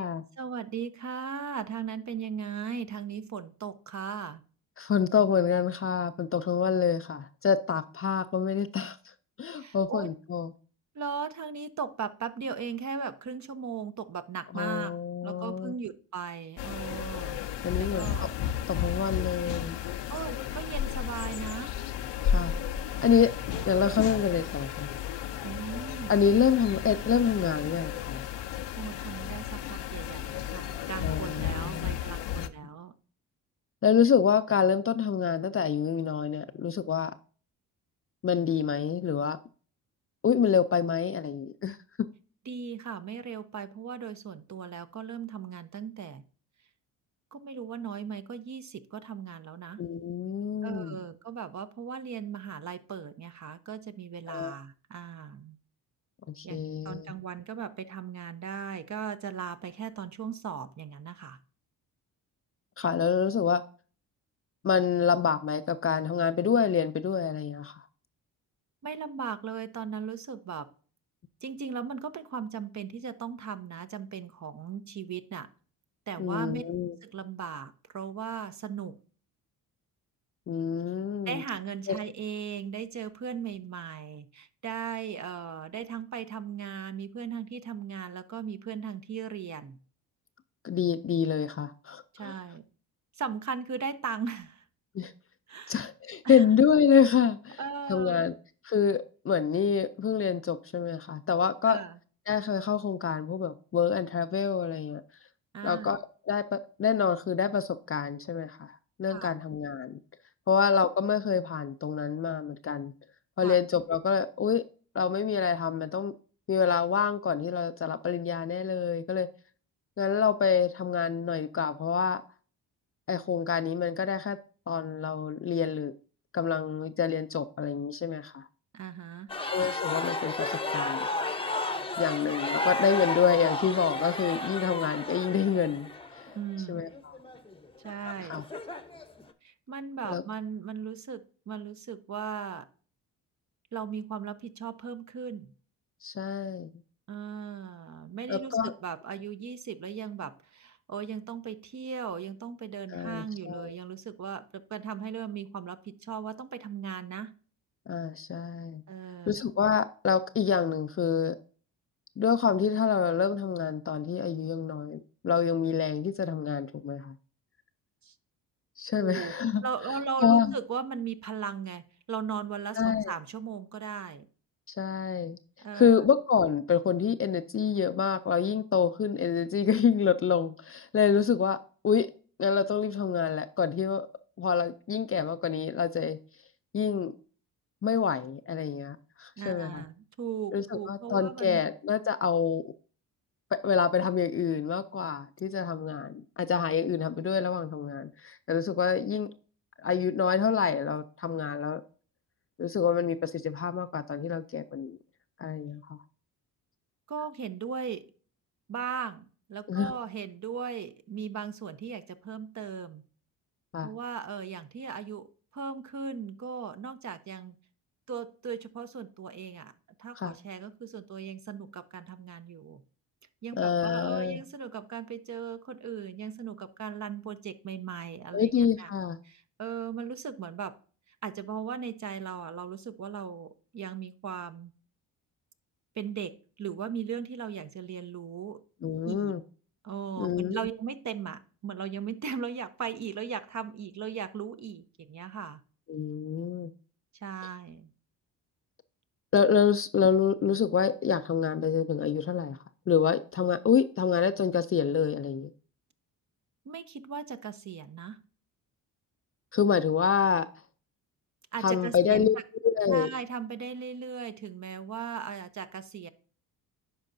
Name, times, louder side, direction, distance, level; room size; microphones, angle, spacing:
voice 1, 0.4-4.4 9.5-10.1 10.9-14.9 15.2-17.4 17.8-18.3 20.1-21.8 25.4-26.1 28.8-32.9 42.5-46.2 47.3-49.8 50.6-55.6 56.4-61.4 68.8-70.7 71.4-75.5 76.1-76.6 77.0-79.0 81.3-89.8 92.1-92.6 93.2-94.6 95.5-95.8 96.2-96.4 97.6-98.2 101.7-102.0 105.5-106.0 109.1-109.4 113.4-113.6 128.7-129.3 136.3-136.9 137.8-138.4 139.4-142.7 143.7-145.5 147.1-157.3 158.9-159.5 168.0-168.1 169.0-169.4 169.6-174.3 175.6-176.0 189.4-191.6 207.1-208.0 208.7-213.0 213.8-215.2 215.5-217.5 218.1-219.7 220.0-222.8 223.4-228.9 229.2-230.7 231.2-234.7 236.0-238.6 239.0-239.3 239.8-245.6 247.2-247.9 256.7-258.2 261.5-262.3 262.9-266.1, right 7 dB, 40° right, 0.8 m, -37 dB
voice 2, 4.8-9.0 9.4-10.5 14.5-15.7 17.6-18.1 18.7-19.8 22.3-22.5 23.0-23.3 23.7-24.9 26.1-28.3 31.0-32.0 32.4-32.5 33.8-37.1 38.2-39.4 40.2-41.8 49.8-51.0 54.3-54.5 56.3-57.1 62.8-63.6 64.6-67.8 76.2-77.0 80.5-81.4 81.9-82.0 90.6-92.4 94.9-95.1 95.7-97.6 97.9-98.3 98.7-101.8 102.3-105.0 105.6-106.0 106.3-110.0 110.5-112.9 113.4-114.6 114.9-116.1 116.5-119.3 120.0-122.2 123.1-124.4 124.7-125.9 126.3-128.4 129.5-131.1 132.0-135.9 136.7-137.1 138.3-138.4 140.0-140.2 146.0-146.7 148.3-148.7 152.9-153.7 157.9-158.8 159.3-161.4 162.2-167.1 168.8-169.6 170.2-170.5 172.8-173.1 174.8-175.4 175.7-181.6 181.8-182.1 182.4-184.1 184.4-186.2 186.7-187.1 187.8-189.8 190.5-192.6 193.5-199.3 199.8-201.8 202.6-205.0 205.4-206.0 209.7-209.9 213.7-213.9 220.2-220.3 223.6-224.4 228.3-229.2 238.8-239.4 240.2-240.7 245.9-246.7 249.3-252.6 252.9-255.5 259.5-260.5 261.6-262.4 262.6-263.1, left 7 dB, 35° left, 0.4 m, -27 dB
sound 1, 16.6-32.5, left 9 dB, 75° left, 0.7 m, -33 dB
sound 2, 129.3-139.2, left 2 dB, 10° left, 0.8 m, -33 dB
11.0 x 4.4 x 2.6 m
supercardioid pair, 55°, 43 cm